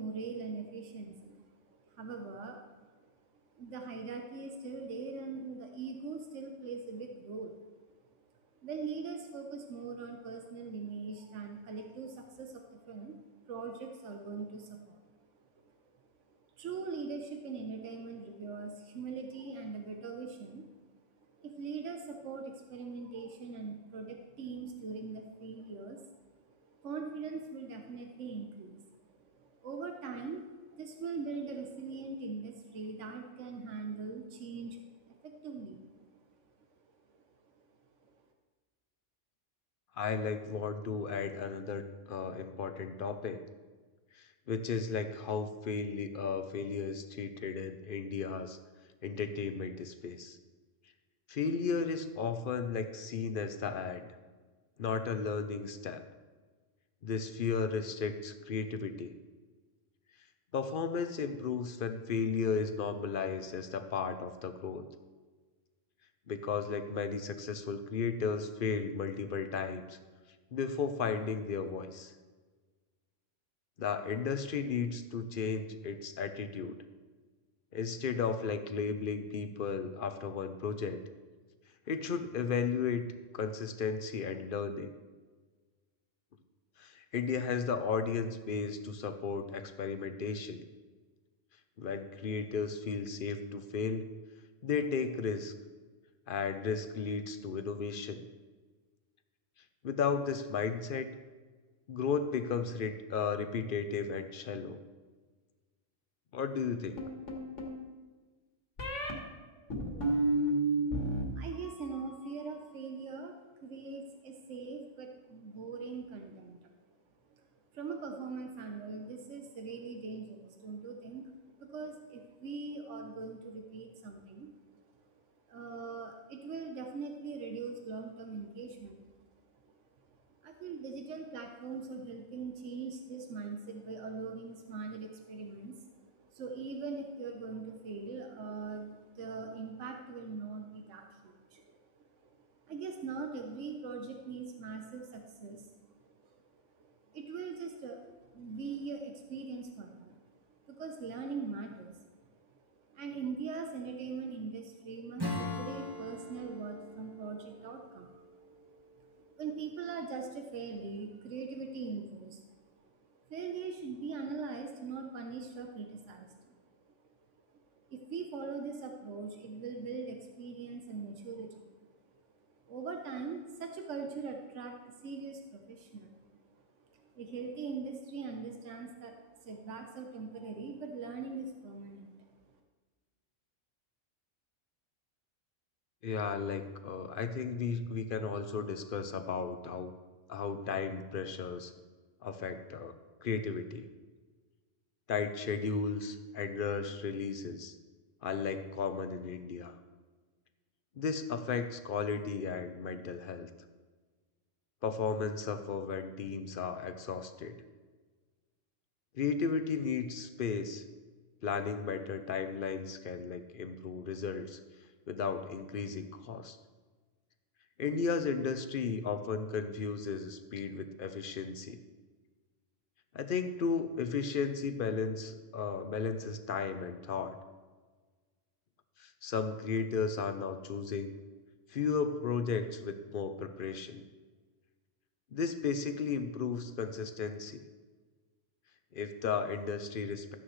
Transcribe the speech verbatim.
morale and efficiency. However, the hierarchy is still there and the ego still plays a big role. When leaders focus more on personal image than collective success of the film, projects are going to suffer. True leadership in entertainment requires humility and a better vision. If leaders support experimentation and protect teams during the failures, confidence will definitely increase. Over time, this will build a resilient industry that can handle change effectively. I like want to add another uh, important topic, which is like how fail uh, failure is treated in India's entertainment space. Failure is often like seen as the end, not a learning step. This fear restricts creativity. Performance improves when failure is normalized as the part of the growth. Because like many successful creators failed multiple times before finding their voice. The industry needs to change its attitude. Instead of like labeling people after one project, it should evaluate consistency and learning. India has the audience base to support experimentation. When creators feel safe to fail, they take risk, and risk leads to innovation. Without this mindset, growth becomes re- uh, repetitive and shallow. What do you think? I guess you know fear of failure creates a safe but boring content. From a performance angle, this is really dangerous, don't you think? Because if we are going to repeat something, uh, it will definitely reduce long-term engagement. I feel digital platforms are helping change this mindset by allowing smaller experiments. So even if they are going to fail, uh, the impact will not be that huge. I guess not every project needs massive success. It will just uh, be an experience for them because learning matters. And India's entertainment industry must separate personal worth from project outcome. When people are judged fairly, creativity improves. Failure should be analyzed, not punished or criticized. If we follow this approach, it will build experience and maturity. Over time, such a culture attracts serious professionals. A healthy industry understands that setbacks are temporary, but learning is permanent. Yeah, like uh, I think we we can also discuss about how how time pressures affect uh, creativity. Tight schedules and rushed releases are like common in India. This affects quality and mental health. Performance suffer when teams are exhausted. Creativity needs space. Planning better timelines can like improve results without increasing cost. India's industry often confuses speed with efficiency. I think true efficiency balance uh, balances time and thought. Some creators are now choosing fewer projects with more preparation. This basically improves consistency. If the industry respects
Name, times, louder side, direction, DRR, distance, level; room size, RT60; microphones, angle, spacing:
voice 1, 0.0-2.9 3.2-7.8 8.6-13.2 13.5-20.8 21.2-26.0 26.5-36.0 36.4-37.0 37.4-37.6 38.0-38.1 111.3-116.7 117.7-129.1 129.6-129.7 130.1-166.5 166.9-167.0 167.5-182.5, right 4 dB, 75° right, 4 dB, 1.2 m, -42 dB
voice 2, 40.0-43.4 44.2-48.6 49.0-50.4 51.3-54.1 54.8-56.0 57.0-59.2 60.5-64.9 66.3-70.0 70.5-72.1 73.8-76.8 77.7-81.0 81.9-83.1 83.3-84.9 86.8-90.7 91.8-94.0 94.6-95.5 96.3-98.3 99.8-101.1 101.9-104.8 106.3-107.0 186.0-189.9 190.3-191.7 192.2-193.9 195.1-197.7 198.2-199.8 201.0-203.5 204.8-207.6 209.1-210.8 211.4-214.6 215.1-216.6 217.8-221.8 223.1-227.4 229.0-231.1 231.7-234.0 235.3-237.6 238.9-240.3, left 5 dB, 50° left, 9 dB, 0.8 m, -34 dB
sound 1, 107.0-107.8 108.8-109.1 109.7-111.2 111.5-112.1, right 2 dB, 75° left, 2.0 m, -31 dB
Acoustic guitar / Strum, 155.2-159.5, left 2 dB, 20° right, 1.5 m, -42 dB
13.5 x 9.7 x 3.2 m, 1.4 s
omnidirectional pair, 1.3 m